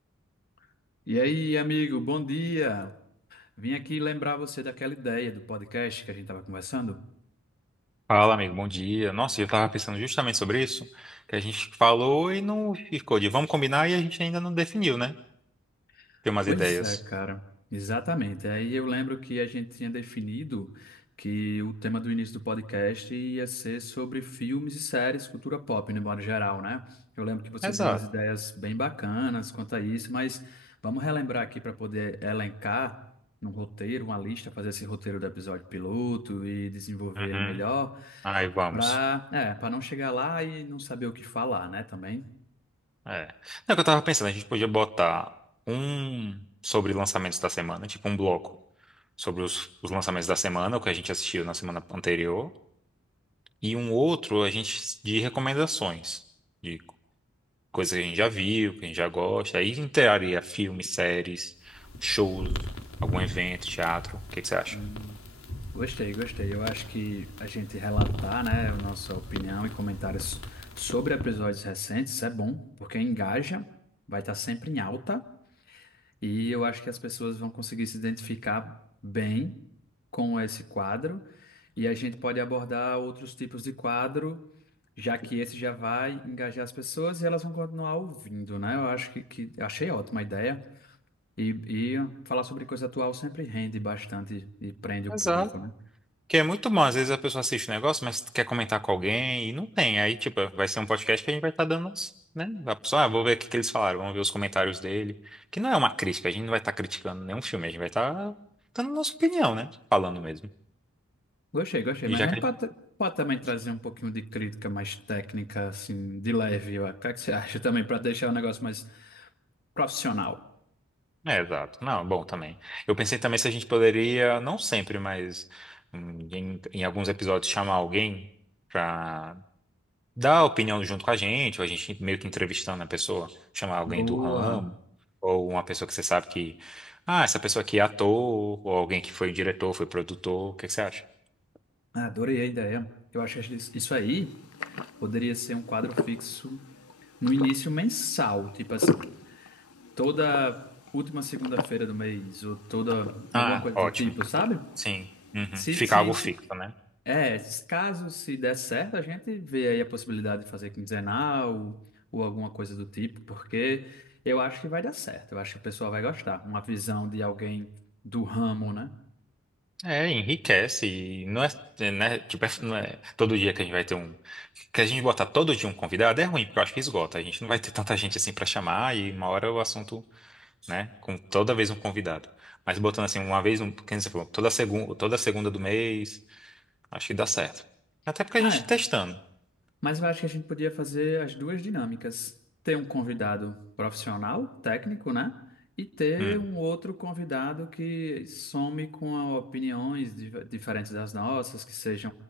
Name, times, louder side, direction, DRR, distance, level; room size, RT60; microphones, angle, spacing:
voice 1, 1.1-2.9 3.3-7.0 16.5-17.4 17.7-26.9 27.2-33.0 33.4-38.4 38.7-42.3 64.7-65.2 65.7-73.7 74.1-75.2 75.7-75.9 76.2-78.7 79.0-79.5 80.1-84.4 85.0-90.7 91.4-95.7 111.5-112.5 113.0-119.3 119.8-120.4 133.9-134.6 141.9-142.9 143.1-144.3 144.6-146.7 147.2-149.0 149.3-149.6 150.0-150.6 150.9-154.7 155.6-156.2 157.1-161.7 162.1-167.7 168.0-169.0 188.4-188.6 189.8-192.3 192.7-195.3 195.8-202.1, left 1 dB, 45° left, 9 dB, 2.0 m, -31 dB
voice 2, 8.1-15.1 16.2-17.0 27.6-28.0 37.2-37.6 38.2-39.0 43.1-45.3 45.7-48.4 49.2-52.5 53.6-56.2 56.6-56.8 57.7-62.6 63.0-64.0 64.3-64.8 95.1-95.5 96.3-108.4 108.7-110.4 112.1-112.4 121.2-128.2 128.7-129.4 130.2-134.7 135.2-141.0 153.3-153.9 154.8-155.0 155.3-156.7 169.8-180.3 180.6-186.5 186.9-187.5 188.1-189.2 196.2-196.4, equal, 5° right, 10 dB, 1.0 m, -27 dB
sound 1, 61.7-71.5, equal, 70° left, 4.5 m, -35 dB
sound 2, 143.2-156.1, left 4 dB, 90° left, 1.1 m, -36 dB
29.0 x 25.5 x 5.4 m, 0.68 s
head